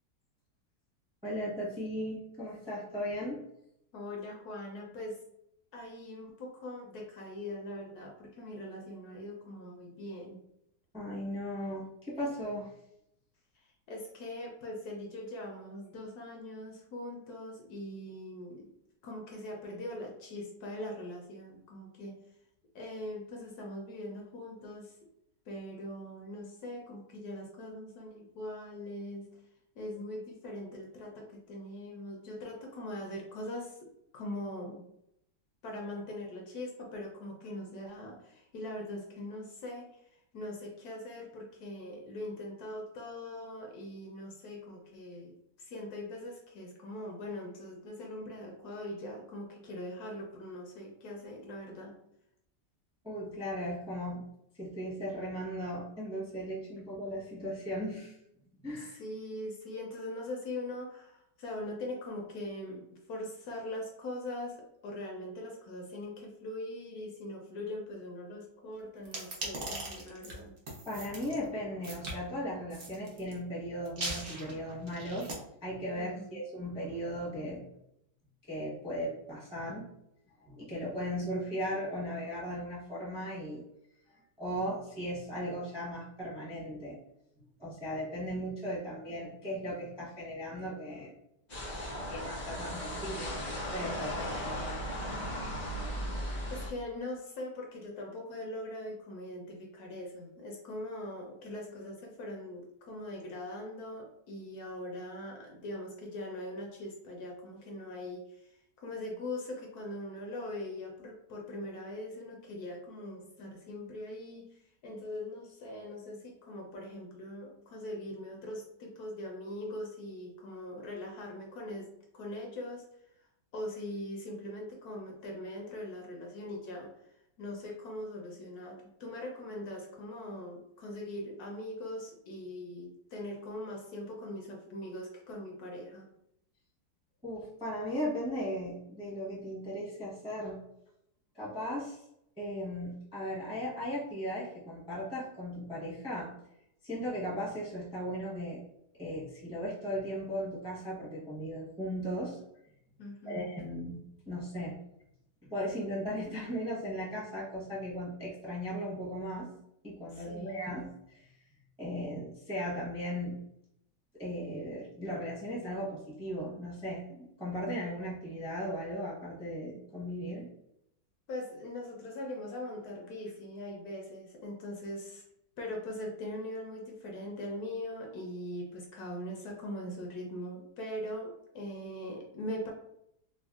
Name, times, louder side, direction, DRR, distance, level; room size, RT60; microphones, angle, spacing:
voice 1, 1.2-3.4 10.9-12.7 53.0-54.2 54.6-58.2 58.6-59.0 70.8-75.4 75.6-77.6 78.5-79.9 80.4-83.6 84.4-87.0 87.6-91.1 92.0-94.8 137.2-140.6 141.3-142.0 142.4-146.3 146.8-148.6 149.0-152.4 153.3-154.0 154.3-154.8 155.5-159.5 159.8-161.3 161.8-163.4 164.2-170.5, equal, 5° right, -7 dB, 0.5 m, -37 dB
voice 2, 3.9-5.2 5.7-10.4 13.5-18.7 19.0-22.2 22.7-25.0 25.5-29.3 29.8-33.8 34.1-34.8 35.6-51.9 58.8-62.8 63.1-64.6 64.8-70.5 75.9-76.4 96.5-122.8 123.5-127.1 127.4-136.1 153.0-153.5 160.1-160.7 171.3-175.2 175.6-182.7, left 1 dB, 70° left, 0 dB, 1.0 m, -41 dB
sound 1, 69.1-71.4 71.8-72.2 72.7-73.3 73.8-75.4, right 2 dB, 80° right, 0.4 m, -39 dB
sound 2, 91.5-96.7, equal, 45° left, 0.5 m, -37 dB
3.4 x 2.1 x 2.3 m, 0.78 s
omnidirectional pair, 1.9 m